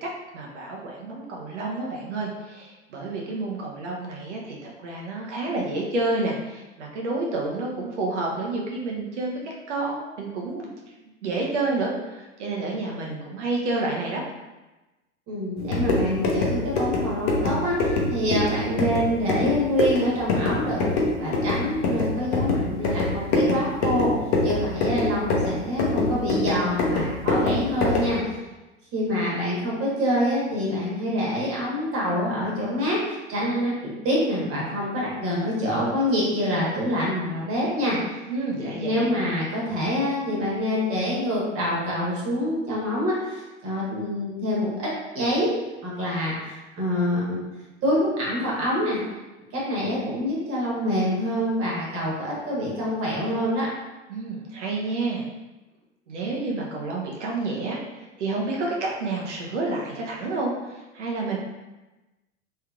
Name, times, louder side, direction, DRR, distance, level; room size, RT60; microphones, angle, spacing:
voice 1, 0.0-10.7 11.2-14.2 38.3-39.1 54.1-55.3 56.1-61.4, right 2 dB, 75° right, -2 dB, 0.7 m, -29 dB
voice 2, 15.3-20.9 21.2-24.1 24.4-28.4 28.9-33.7 34.0-38.0 38.5-45.5 45.8-47.4 47.8-49.0 49.5-53.7, equal, 40° right, -5 dB, 1.3 m, -26 dB
sound 1, 15.6-28.2, left 3 dB, 60° left, 0.8 m, -25 dB
3.2 x 3.1 x 2.4 m, 1.1 s
figure-of-eight pair, 80°, 36 cm